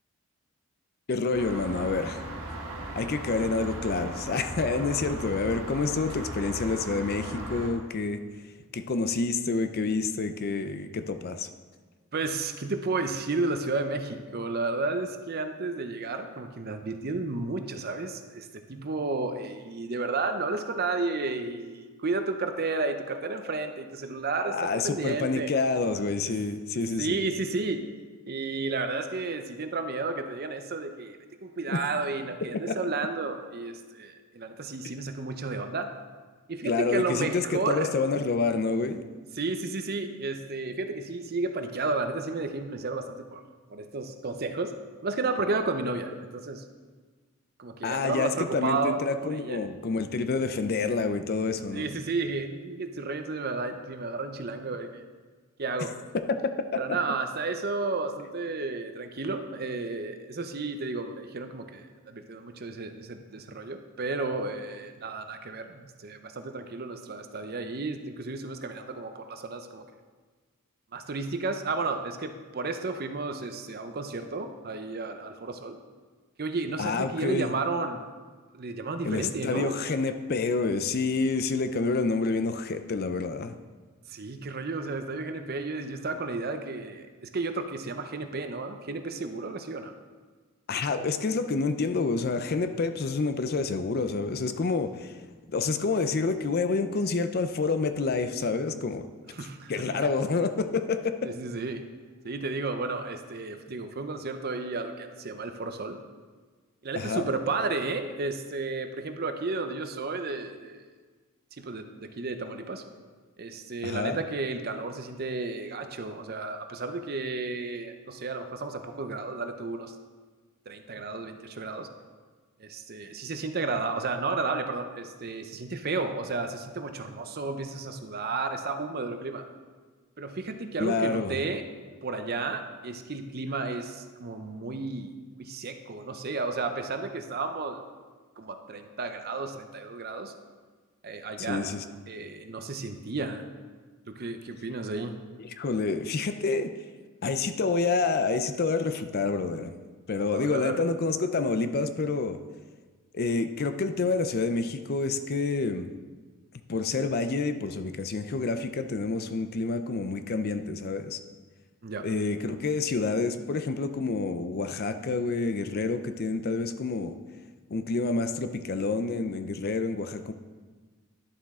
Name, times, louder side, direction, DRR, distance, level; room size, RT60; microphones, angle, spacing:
voice 1, 1.1-2.2 3.0-8.2 8.7-11.5 24.5-27.2 32.7-32.8 36.6-39.0 47.8-52.0 56.1-56.8 76.8-77.5 79.0-83.5 90.7-95.1 95.5-99.1 99.7-101.3 107.0-107.3 113.8-114.2 130.8-131.4 141.4-141.8 145.4-146.7 147.2-149.7 150.1-152.4 153.1-155.9 156.7-161.2 162.0-167.1 167.7-170.3, left 4 dB, 45° left, 9 dB, 0.5 m, -28 dB
sound 1, 1.3-7.7, right 1 dB, 80° right, 1.7 m, -38 dB
voice 2, 12.1-25.5 27.0-27.8 28.3-35.9 36.5-37.9 39.3-43.4 43.7-44.7 45.0-46.6 47.6-49.7 51.7-55.0 55.6-55.9 56.8-69.8 70.9-75.8 76.4-78.1 78.5-79.8 84.1-89.9 90.9-91.2 99.3-100.1 101.2-101.8 102.2-106.0 106.8-110.8 111.5-112.8 113.4-120.0 120.7-121.9 122.6-129.5 130.2-131.6 132.0-137.8 138.4-140.3 141.0-141.7 142.1-143.5 144.1-145.1 150.3-150.8 161.8-162.1, right 3 dB, 45° right, 7 dB, 0.7 m, -32 dB
11.0 x 7.3 x 3.7 m, 1.4 s
head